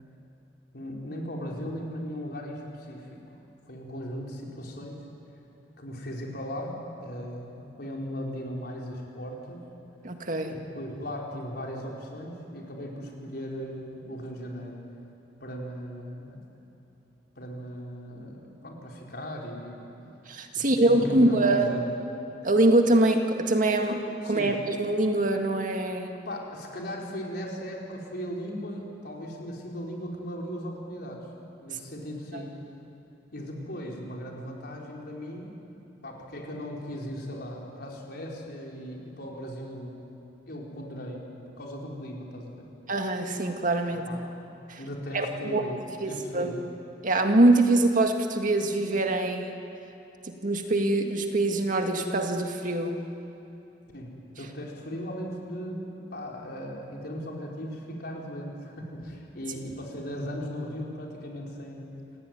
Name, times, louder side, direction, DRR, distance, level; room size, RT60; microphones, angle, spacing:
voice 1, 0.7-3.4 3.7-5.0 5.8-9.7 10.5-14.8 15.4-16.5 17.3-19.8 20.5-21.9 24.2-24.6 26.1-31.3 31.6-32.6 33.3-35.6 36.0-40.0 40.4-41.2 41.6-42.6 43.9-44.5 44.8-46.6 53.9-61.9, equal, 60° left, -1 dB, 4.7 m, -37 dB
voice 2, 10.0-10.5 20.3-21.7 22.4-26.1 32.3-32.4 42.9-44.0 44.7-44.8 45.1-45.6 46.0-46.5 47.0-49.6 50.2-53.0, right 2 dB, 50° right, 4 dB, 2.0 m, -24 dB
28.5 x 16.5 x 9.6 m, 2.9 s
head